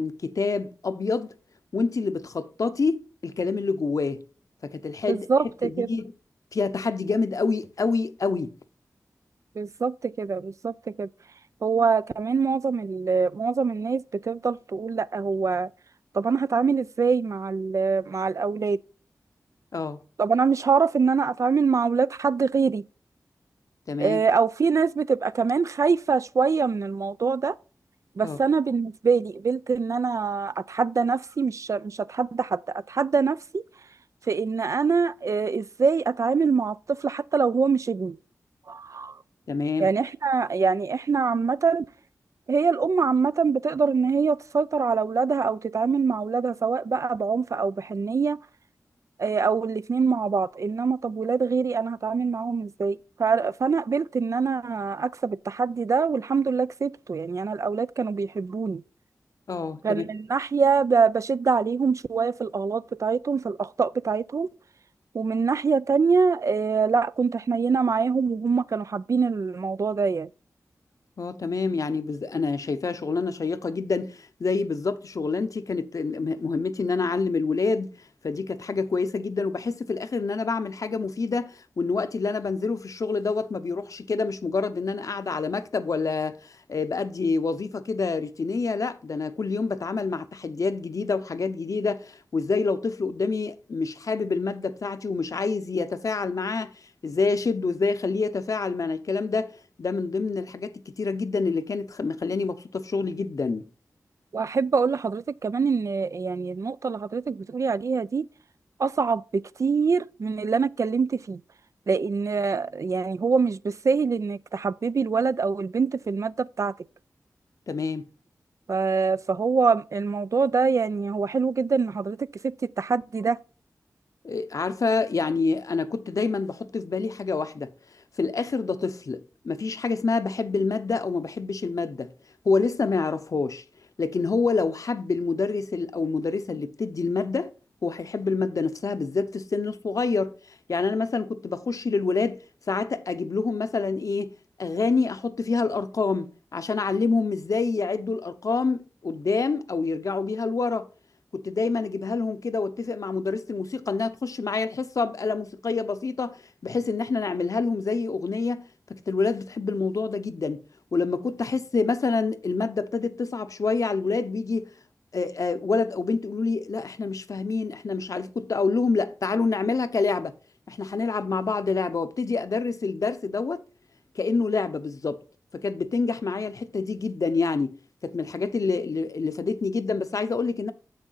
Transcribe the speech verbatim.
كتاب ابيض وانت اللي بتخططي الكلام اللي جواه، فكانت الحته بالظبط الحته كده دي فيها تحدي جامد قوي قوي قوي. بالظبط كده بالظبط كده. هو كمان معظم ال- معظم الناس بتفضل تقول لا، هو طب انا هتعامل ازاي مع ال- مع الاولاد؟ اه طب انا مش هعرف ان انا اتعامل مع اولاد حد غيري. تمام. آه، او في ناس بتبقى كمان خايفة شوية من الموضوع ده. بس اه انا بالنسبة لي قبلت ان انا اتحدى نفسي، مش مش اتحدى حد، اتحدى نفسي في ان انا آه، ازاي اتعامل مع الطفل حتى لو هو مش ابني. تمام. يعني احنا يعني احنا عامة، هي الأم عامة بتقدر إن هي تسيطر على أولادها أو تتعامل مع أولادها سواء بقى بعنف أو بحنية، آه، أو الاتنين مع بعض. إنما طب ولاد غيري أنا هتعامل معاهم إزاي؟ ف- فأنا قبلت إن أنا أكسب التحدي ده، والحمد لله كسبته. يعني أنا الأولاد كانوا بيحبوني. اه كان تمام. من ناحية ب- بشد عليهم شوية في الأغلاط بتاعتهم، في الأخطاء بتاعتهم. ومن ناحية تانية آه، لا، كنت حنينة معاهم وهم كانوا حابين الموضوع ده يعني. اه تمام، يعني بز... انا شايفاها شغلانه شيقه جدا، زي بالظبط شغلانتي كانت مهمتي ان انا اعلم الولاد، فدي كانت حاجه كويسه جدا، وبحس في الاخر ان انا بعمل حاجه مفيده، وان وقتي اللي انا بنزله في الشغل دوت ما بيروحش كده، مش مجرد ان انا قاعده على مكتب ولا آه، بأدي وظيفه كده روتينيه، لا ده انا كل يوم بتعامل مع تحديات جديده وحاجات جديده، وازاي لو طفل قدامي مش حابب الماده بتاعتي ومش عايز يتفاعل معاه، ازاي اشده وازاي اخليه يتفاعل مع الكلام ده. ده من ضمن الحاجات الكتيرة جدا اللي كانت خ- مخلاني مبسوطة في شغلي جدا. واحب اقول لحضرتك كمان ان يعني النقطه اللي حضرتك بتقولي عليها دي اصعب بكتير من اللي انا اتكلمت فيه. لان يعني هو مش بالسهل انك تحببي الولد او البنت في الماده بتاعتك. تمام. ف- فهو الموضوع ده يعني هو حلو جدا ان حضرتك كسبتي التحدي ده. إيه، عارفة يعني أنا كنت دايما بحط في بالي حاجة واحدة، في الآخر ده طفل، مفيش حاجة اسمها بحب المادة أو ما بحبش المادة، هو لسه ما يعرفهاش، لكن هو لو حب المدرس ال- أو المدرسة اللي بتدي المادة، هو هيحب المادة نفسها، بالذات في السن الصغير. يعني أنا مثلا كنت بخش للولاد ساعات أجيب لهم مثلا إيه، أغاني أحط فيها الأرقام عشان أعلمهم إزاي يعدوا الأرقام قدام أو يرجعوا بيها لورا. كنت دايما اجيبها لهم كده، واتفق مع مدرسه الموسيقى انها تخش معايا الحصه بآلة موسيقيه بسيطه، بحيث ان احنا نعملها لهم زي اغنيه، فكانت الولاد بتحب الموضوع ده جدا. ولما كنت احس مثلا الماده ابتدت تصعب شويه على الولاد، بيجي آه، آه، ولد او بنت يقولوا لي لا احنا مش فاهمين احنا مش عارف، كنت اقول لهم لا تعالوا نعملها كلعبه، احنا هنلعب مع بعض لعبه، وابتدي ادرس الدرس دوت كانه لعبه بالظبط، فكانت بتنجح معايا الحته دي جدا يعني، كانت من الحاجات اللي اللي اللي فادتني جدا. بس عايزه اقول لك ان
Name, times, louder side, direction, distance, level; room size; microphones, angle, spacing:
voice 1, 0.0-1.4 1.7-4.2 4.6-5.3 5.6-6.1 6.5-8.5 19.7-20.0 23.9-24.2 28.2-28.4 39.5-39.9 59.5-60.0 71.2-77.9 78.2-96.7 97.0-99.5 99.8-103.7 117.7-118.1 124.2-127.7 128.2-132.1 132.4-133.6 134.0-137.5 137.8-140.3 140.7-142.4 142.7-150.9 151.3-156.4 156.6-158.6 158.9-160.6 160.9-164.7 165.1-170.3 170.7-173.6 174.1-175.2 175.5-177.7 178.0-180.7, left 4 dB, 65° left, 0.7 m, -27 dB
voice 2, 5.1-5.9 9.6-11.1 11.6-15.7 16.1-18.8 20.2-22.8 24.0-27.5 28.2-33.6 34.3-38.2 38.7-39.2 39.8-41.8 42.5-48.4 49.2-58.8 59.8-64.5 65.1-70.3 104.3-108.3 108.8-111.4 111.9-116.7 118.7-123.4, right 5 dB, 55° right, 0.3 m, -24 dB
7.2 x 6.4 x 4.0 m
cardioid pair, 45°, 6 cm